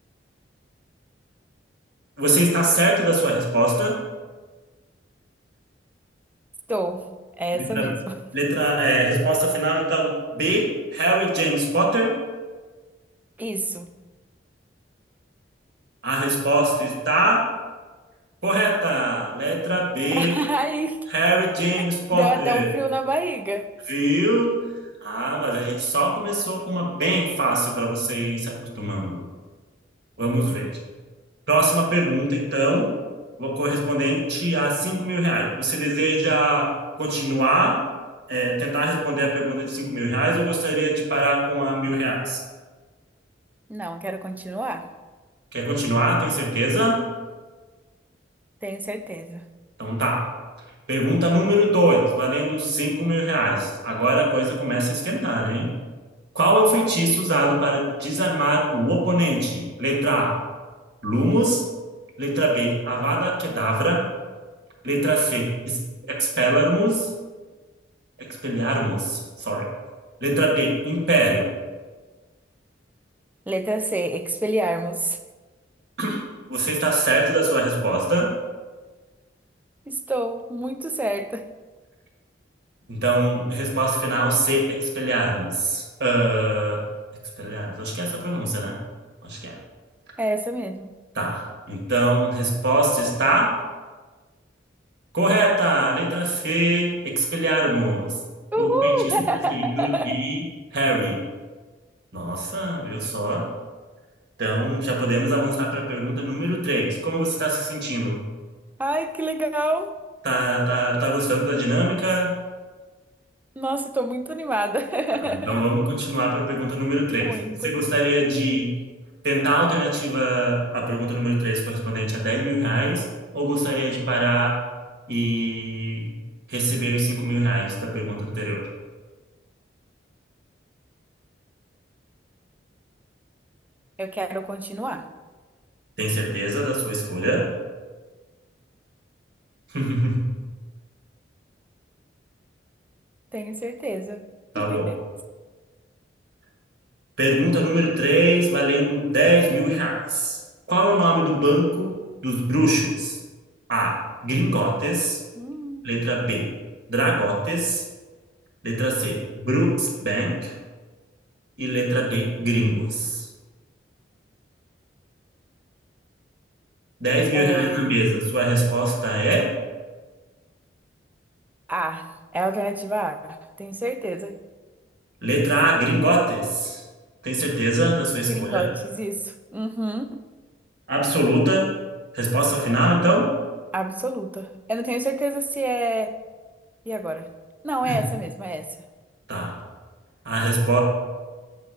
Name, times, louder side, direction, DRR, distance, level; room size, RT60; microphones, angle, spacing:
voice 1, 2.2-3.9 7.5-7.9 8.3-12.1 16.0-17.4 18.4-20.4 21.1-22.7 23.9-24.6 25.0-29.2 30.2-30.7 31.5-32.9 33.4-36.7 37.0-37.8 38.3-42.4 45.5-47.0 49.8-50.2 50.9-55.7 56.3-60.3 61.0-61.6 62.2-64.0 64.8-65.8 66.1-67.1 68.4-69.6 70.2-71.5 76.0-76.2 76.5-78.3 82.9-86.8 87.4-88.8 89.2-89.5 91.1-93.5 95.1-98.1 98.6-99.1 99.5-100.4 100.7-101.2 102.1-103.5 104.4-108.2 110.2-112.4 115.4-117.3 117.6-118.7 119.2-123.0 123.3-124.6 125.1-126.1 126.5-128.6 136.0-137.5 139.7-140.2 144.5-144.9 147.2-150.4 150.7-151.9 152.2-153.2 153.7-155.2 155.8-156.5 156.9-157.8 158.6-160.5 161.6-163.3 167.0-169.5 175.2-176.8 177.2-178.6 180.9-181.7 182.1-183.3 187.9-188.0 189.3-189.5 190.2-190.8, right 1 dB, 65° right, -1 dB, 1.5 m, -22 dB
voice 2, 6.7-7.1 7.4-8.2 13.4-13.9 20.1-21.0 21.8-21.9 22.1-23.7 43.7-44.9 48.6-49.5 73.5-75.2 79.9-81.5 90.2-90.9 98.5-100.2 108.8-109.9 113.6-115.7 117.2-117.9 134.0-135.1 143.3-144.2 144.5-145.0 155.4-155.9 167.3-168.0 171.7-174.4 178.3-180.3 183.7-186.2 186.9-187.3 187.6-188.8, right 1 dB, 10° right, 9 dB, 0.3 m, -27 dB
7.6 x 4.2 x 4.7 m, 1.3 s
head